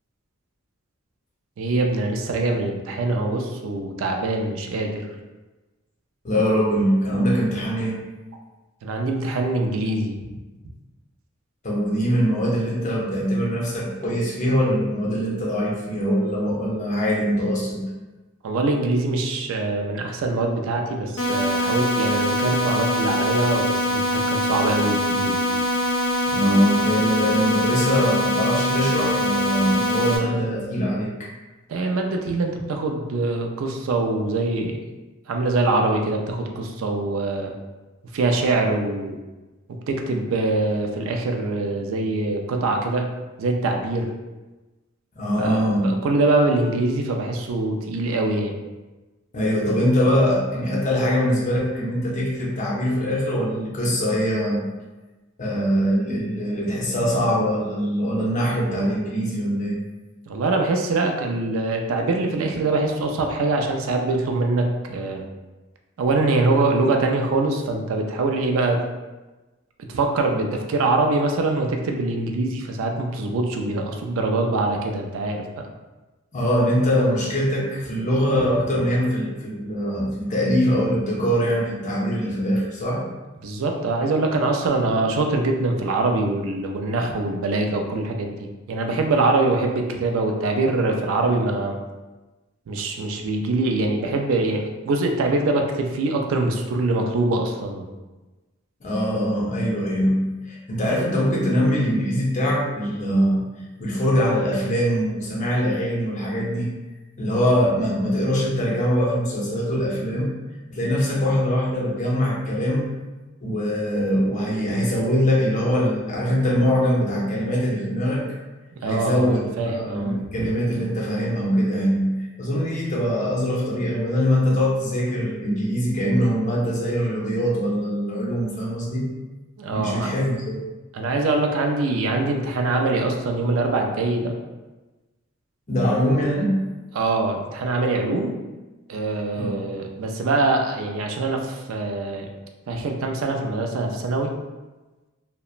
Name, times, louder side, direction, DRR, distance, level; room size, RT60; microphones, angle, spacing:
voice 1, 1.6-5.0 8.8-10.1 18.4-25.4 31.7-34.8 35.3-37.5 38.1-39.2 39.7-43.1 43.4-44.1 45.4-48.5 60.3-65.2 66.0-68.8 69.9-75.4 83.4-88.3 88.7-91.8 92.7-97.9 118.8-120.1 120.4-120.5 129.6-130.1 130.9-134.3 136.9-138.4 138.9-142.3 142.7-144.3, right 2 dB, 70° right, 3 dB, 0.3 m, -23 dB
voice 2, 6.2-8.0 11.6-17.8 26.3-31.3 45.1-45.9 49.3-54.6 55.4-59.8 76.3-83.0 98.8-100.2 100.5-103.5 103.8-106.7 107.2-110.3 110.7-112.9 113.4-118.2 118.8-129.0 129.7-130.6 135.7-136.6 139.3-139.6, equal, 35° left, -4 dB, 0.6 m, -22 dB
sound 1, 21.2-30.2, left 1 dB, 75° left, 0.6 m, -23 dB
2.8 x 2.1 x 2.4 m, 1.2 s
head